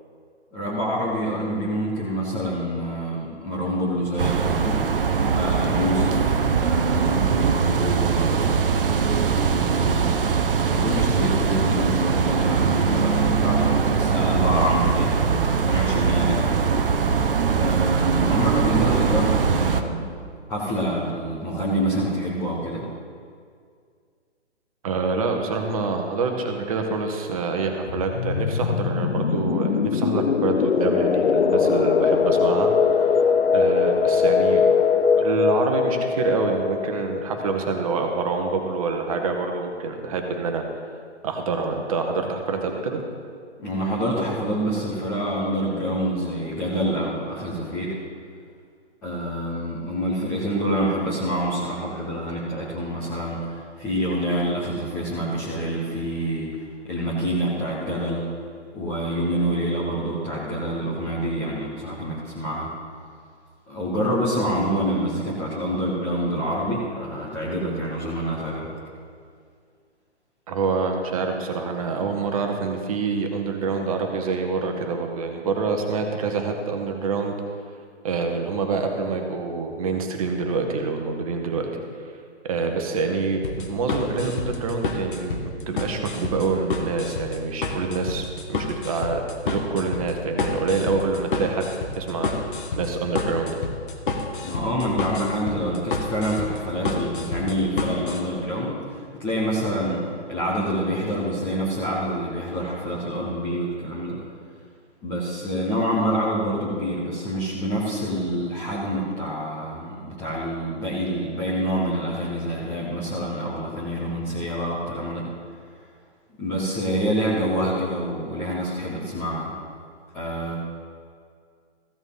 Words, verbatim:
راب عربي ار ام بي ممكن مثلا آه، مروان بابلو زي حفلة مغني مثلا تحبه أو كده؟ آه لا بصراحة ما حضرتش قبل كده خالص آه، أي حفلات نفسي أحضر برضو نفسي أحضر حفلات قدام يعني الناس اللي بحب أسمعها آه بس يعني العربي مش كتير قوي ممكن حفلة مثلا لو مروان بابلو ولا حاجة برضو ممكن أحب إن أنا أحضرها. أنت حضرت حفلات قبل كده؟ أنا حضرت حفلات بس الفرقة أندر جراوند زي جدل أو آخر زفير. آم، هما الفرقتين دول أنا بحب أسمعهم الصراحة، بحب الأغاني بتاعتهم. مثلا في أغنية لآخر زفير اسمها بشغال، في الماكينة بتاعت جدل، ويومين وليلة برضه بتاعت جدل. الأغنية دي يعني بصراحة إنك تسمعها أو جرب اسمع عموما المزيكا بتاعت الأندر جراوند العربي، آه، هتعجبك يعني، أظن إنها هتعجبك. هو مش عارف بصراحة، أنا أول مرة أعرف إن في أندر جراوند عربي زي بره كده برضه. يعني بره سمعت كذا حد أندر جراوند اللي هما بقى قبل ما يبقوا مين ستريم دلوقتي اللي هم موجودين دلوقتي. آه بس يعني معظم الأغاني الأندر جراوند يعني ما بتبقاش محبوبة أوي من الناس، يعني مش كل الناس مش بتبقى ذوق كل الناس، لكن قليل أوي لما تلاقي حد يسمع ناس أندر جراوند. اه ما انت عندك عند ركزت فعلا في الحفلات اللي بتعمل الفرق الاندر جراوند، تلاقي مثلا العدد اللي بيحضر مش زي نفس العدد اللي بيحضر حفلات الار ام بي والكلام ده، بس نوعا ما العدد برضه كبير، بس مش بنفس الحجم بتاع بتاع الباقي باقي النوع من الاغاني زي الراب مثلا او الاغاني الرومانسيه بقى والكلام ده. بس هي ليها جوها كده وليها ناس بتحب تسمعها. آه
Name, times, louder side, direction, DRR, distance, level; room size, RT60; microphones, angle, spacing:
voice 1, 0.5-4.8 5.3-8.7 9.4-10.1 10.7-16.5 17.6-20.0 20.5-22.8 43.6-48.0 49.0-58.2 58.7-62.7 63.7-68.7 94.4-104.2 105.0-115.2 116.4-119.5 120.1-120.5, equal, 5° left, -8 dB, 0.6 m, -26 dB
sound 1, 4.2-19.8, right 6 dB, 55° right, 0.7 m, -21 dB
voice 2, 24.8-33.2 33.5-34.7 35.2-40.6 41.2-43.0 70.5-77.4 78.0-81.8 82.4-91.7 91.9-92.3 92.7-93.7, right 4 dB, 30° right, 4 dB, 1.1 m, -26 dB
sound 2, 27.9-38.4, left 6 dB, 70° left, 0.6 m, -21 dB
sound 3, 83.4-98.2, left 3 dB, 50° left, 1.2 m, -29 dB
14.5 x 7.9 x 3.9 m, 2.2 s
figure-of-eight pair, 135°, 34 cm